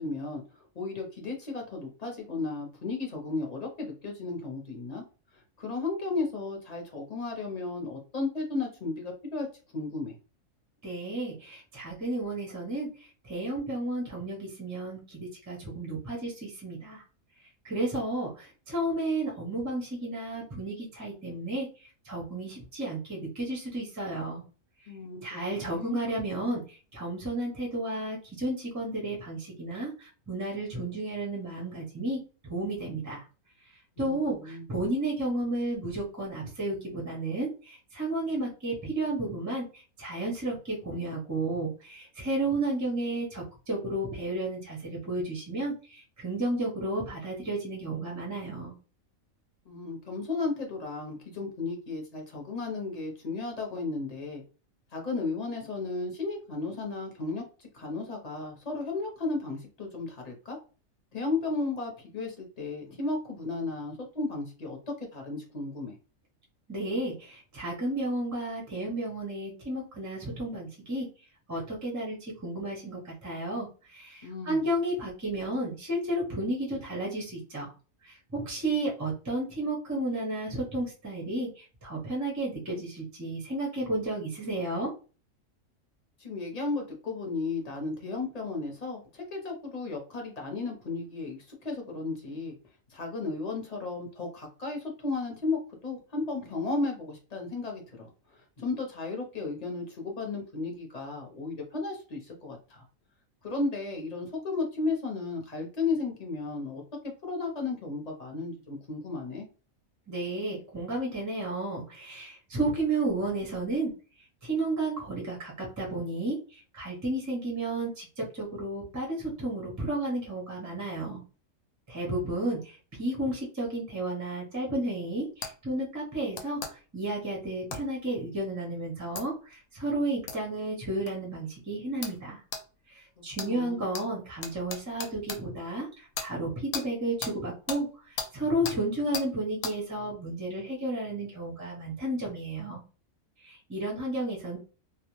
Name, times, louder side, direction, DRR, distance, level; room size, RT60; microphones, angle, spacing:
voice 1, 0.0-5.0 5.6-9.5 9.7-10.1 24.9-25.4 25.7-26.0 34.0-34.6 49.7-54.4 54.9-60.6 61.1-66.0 74.2-74.7 86.2-92.5 92.9-98.1 98.3-102.8 103.4-106.8 107.2-109.5 133.4-133.8, left 3 dB, 40° left, 1 dB, 0.7 m, -34 dB
voice 2, 10.8-12.9 13.2-17.0 17.6-21.7 22.0-24.4 25.2-33.2 34.0-48.8 66.7-71.1 71.5-77.7 78.0-84.9 110.1-113.9 114.4-121.2 121.9-132.4 132.9-142.8 143.4-144.6, right 1 dB, 25° right, -2 dB, 0.4 m, -32 dB
Light Metal Impacts, 125.4-125.5 126.3-126.7 127.7-127.8 129.2-129.3 130.3-130.4 131.1-131.2 132.0-132.2 132.5-132.6 133.4-133.5 133.9-134.0 134.4-135.4 136.1-136.3 136.7-136.9 137.2-137.3 137.7-137.8 138.2-138.3 138.7-138.8 139.1-139.3 139.6-139.8, left 6 dB, 90° left, 1.0 m, -35 dB
2.4 x 2.2 x 3.0 m, 0.35 s
omnidirectional pair, 1.4 m